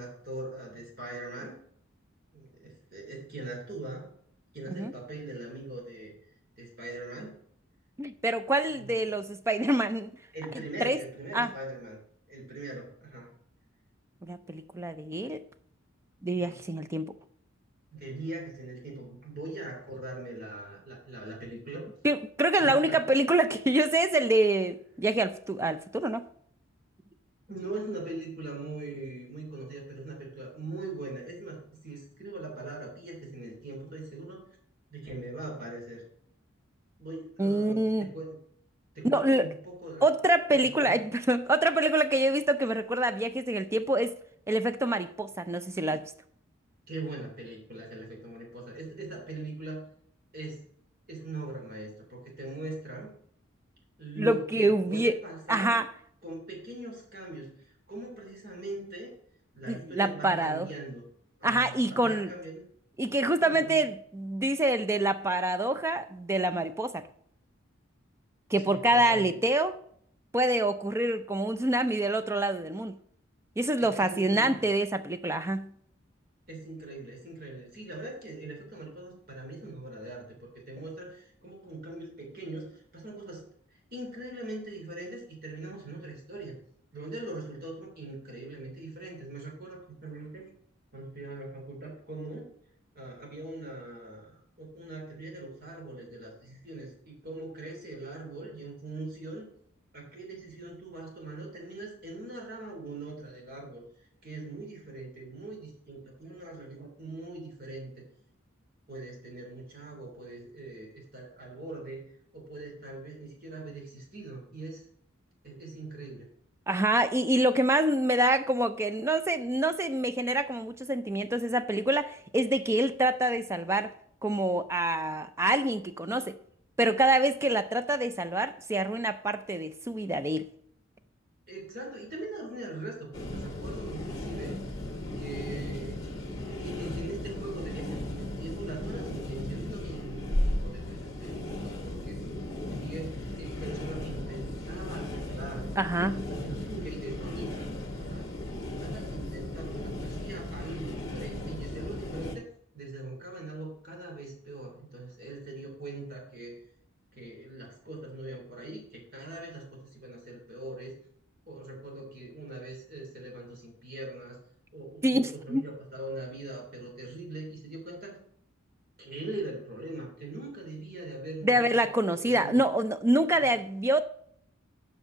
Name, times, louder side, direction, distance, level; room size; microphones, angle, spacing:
voice 1, 0.0-1.6 2.3-4.1 4.5-6.1 6.6-7.4 8.7-9.1 10.3-12.0 12.3-13.3 14.5-14.6 16.4-16.6 17.9-21.9 22.6-23.0 27.5-31.6 31.8-34.5 34.9-36.0 37.0-38.4 38.9-40.0 40.5-41.0 46.9-49.9 50.3-50.7 51.1-53.1 54.0-55.8 56.2-59.1 59.5-61.0 61.4-62.6 63.5-63.8 68.6-69.4 73.8-74.7 76.5-83.5 83.9-86.6 86.9-90.5 90.9-92.5 92.9-99.5 99.9-103.8 104.2-108.0 108.9-114.8 115.4-116.3 131.5-134.6 135.2-136.0 136.5-142.2 142.7-145.7 146.0-147.7 147.9-148.3 148.8-152.5 152.7-156.6 157.1-161.0 161.5-164.4 164.7-168.2 169.0-171.9 172.2-172.6 173.3-173.5, right 2 dB, 50° right, 3.3 m, -41 dB
voice 2, 8.0-10.1 10.8-11.0 11.3-11.5 14.2-15.4 16.2-17.1 22.0-26.3 37.4-38.1 39.0-39.5 40.0-44.2 44.5-46.1 54.2-55.1 55.5-55.9 59.7-60.7 61.4-62.3 63.0-67.1 68.5-69.7 70.3-73.0 73.6-75.7 116.7-123.9 124.2-126.3 126.8-130.5 145.8-146.2 165.0-165.6 171.4-174.0, right 1 dB, 15° right, 0.5 m, -26 dB
sound 1, 133.1-152.3, left 1 dB, 20° left, 2.1 m, -36 dB
7.9 x 5.5 x 6.1 m
head